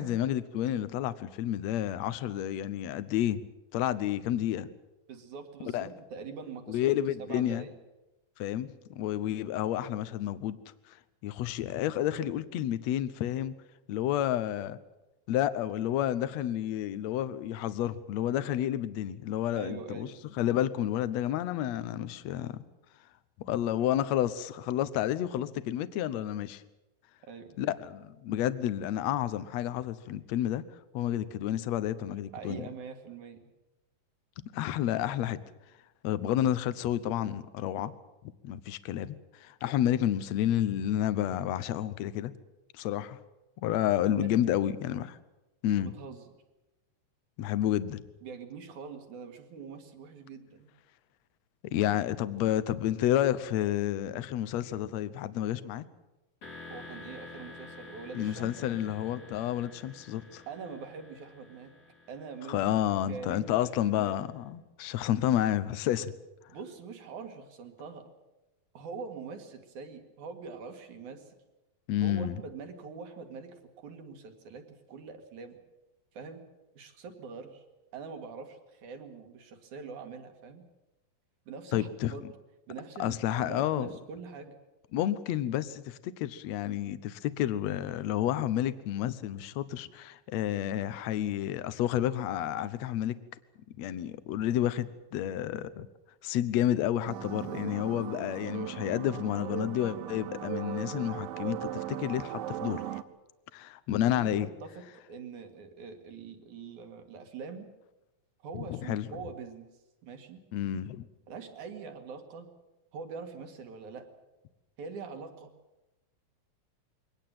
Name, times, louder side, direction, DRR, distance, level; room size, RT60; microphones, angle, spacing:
voice 1, 0.0-3.4 3.7-4.7 5.7-5.9 6.7-7.7 8.4-10.6 10.9-11.0 11.2-13.6 13.9-14.8 15.3-20.1 20.4-22.6 23.4-26.6 27.6-30.6 30.9-32.7 34.5-35.4 36.0-37.9 38.4-42.3 42.7-43.2 43.6-45.2 45.6-45.9 47.4-48.0 51.6-55.9 58.2-60.4 62.5-66.1 71.9-72.4 81.7-82.1 83.0-83.9 84.9-93.2 93.8-95.9 96.2-102.8 103.5-104.5 108.5-109.1 110.5-111.1, left 12 dB, 65° left, 14 dB, 1.8 m, -30 dB
voice 2, 5.1-6.9 7.2-7.7 19.5-20.3 27.2-27.6 32.3-33.4 44.0-44.4 45.8-46.2 48.2-50.7 56.7-58.8 60.5-61.8 62.1-62.7 63.1-64.2 66.5-68.1 68.7-71.3 72.0-75.6 76.1-76.4 76.7-77.6 77.9-80.6 81.5-82.2 82.7-84.6 104.1-107.7 108.4-109.7 110.0-110.4 111.3-112.5 112.9-114.1 114.8-115.5, right 5 dB, 65° right, 6 dB, 3.4 m, -44 dB
sound 1, 56.4-64.2, left 3 dB, 85° left, 6.9 m, -50 dB
sound 2, 97.1-103.0, right 12 dB, 80° right, 2.6 m, -38 dB
23.5 x 18.5 x 7.7 m, 1.0 s
omnidirectional pair, 3.9 m